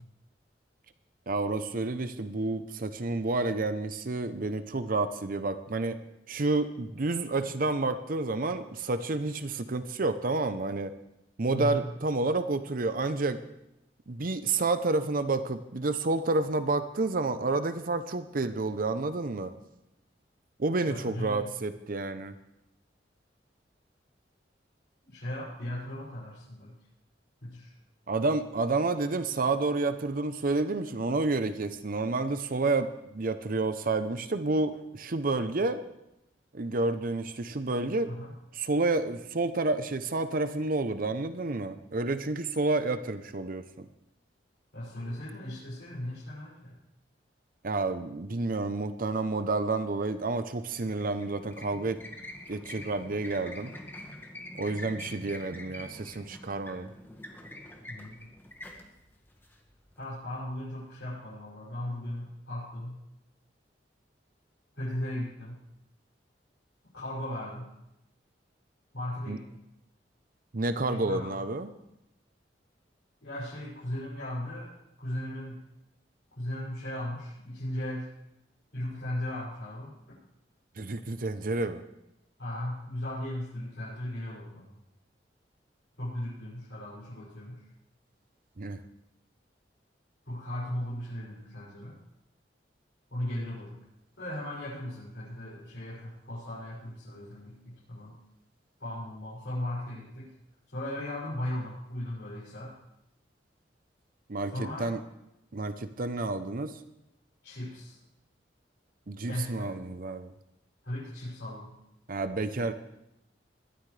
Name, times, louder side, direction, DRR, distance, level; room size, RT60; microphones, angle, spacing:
voice 1, 1.3-6.0 6.3-10.9 11.4-13.4 14.1-19.5 20.6-22.3 28.1-35.8 36.5-38.1 38.5-43.9 47.6-52.0 52.5-53.7 54.6-56.9 69.3-69.4 70.5-71.7 80.8-81.8 88.6-88.8 104.3-105.0 105.5-106.8 109.1-110.3 112.1-112.7, right 3 dB, 50° right, 10 dB, 0.7 m, -30 dB
voice 2, 11.5-11.8 20.8-21.4 25.0-26.7 27.4-27.7 38.0-38.3 44.7-46.7 57.9-58.3 60.0-63.0 64.7-65.6 66.9-67.7 68.9-69.4 70.9-71.3 73.2-74.7 75.0-75.6 76.4-78.1 78.7-80.1 82.4-84.7 86.0-87.6 90.2-92.0 93.1-93.7 94.2-98.1 98.8-100.3 100.7-102.8 104.5-104.9 107.4-108.0 109.3-109.7 110.8-111.7, left 1 dB, 75° left, -11 dB, 6.6 m, -37 dB
sound 1, 50.7-60.1, left 1 dB, 10° left, 1.7 m, -46 dB
20.5 x 13.5 x 3.3 m, 0.85 s
head